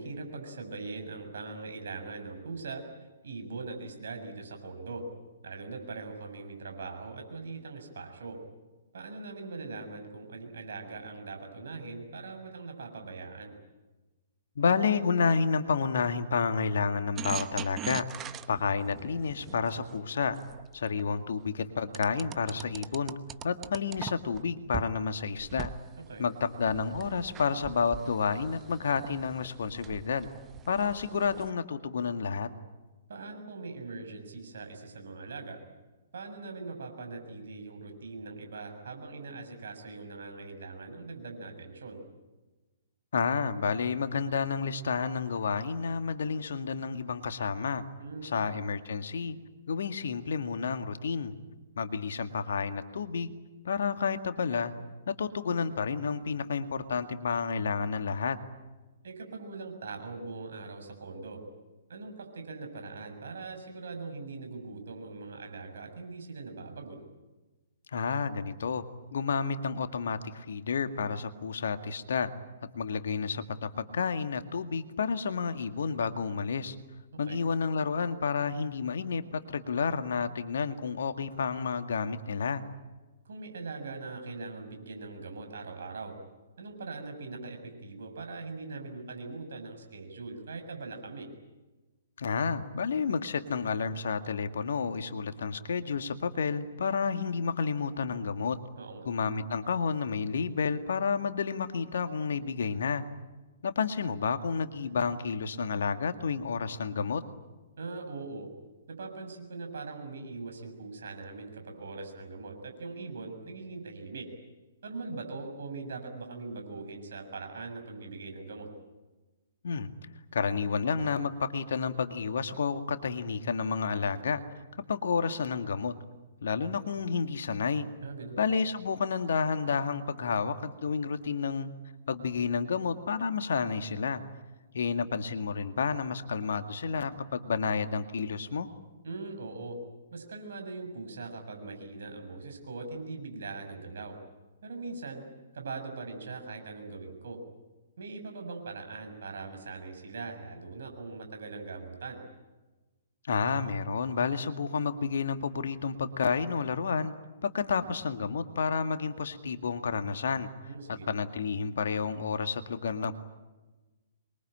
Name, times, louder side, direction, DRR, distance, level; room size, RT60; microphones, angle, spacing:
voice 1, 0.0-2.8 3.2-5.0 5.4-8.4 8.9-13.5 26.1-26.2 33.1-35.6 36.1-42.0 48.0-48.5 59.0-61.4 61.9-67.0 77.3-77.4 83.2-86.1 86.6-91.3 98.7-99.0 107.8-108.5 108.9-114.3 114.8-118.7 128.0-128.4 139.0-139.8 140.1-144.1 144.6-145.2 145.5-147.4 148.0-152.2 160.7-161.1, right 3 dB, 65° right, 4 dB, 6.8 m, -41 dB
voice 2, 14.6-20.4 20.7-23.2 23.4-25.7 26.2-30.3 30.7-32.5 43.1-47.8 48.2-49.4 49.7-51.3 51.8-53.3 53.6-54.7 55.1-58.4 67.9-68.8 69.1-72.3 72.8-76.8 77.2-82.6 92.2-98.6 99.1-103.0 103.6-107.2 119.6-119.9 120.3-124.4 124.9-125.9 126.4-127.9 128.4-131.7 132.1-134.2 134.7-138.7 153.3-157.1 157.4-160.5 160.9-163.1, left 5 dB, 65° left, 9 dB, 1.9 m, -30 dB
sound 1, 17.2-21.1 21.9-24.4 24.7-24.9 25.4-31.5, right 9 dB, 20° right, 1.0 m, -42 dB
26.5 x 23.0 x 9.0 m, 1.2 s
figure-of-eight pair, 120°, 0 cm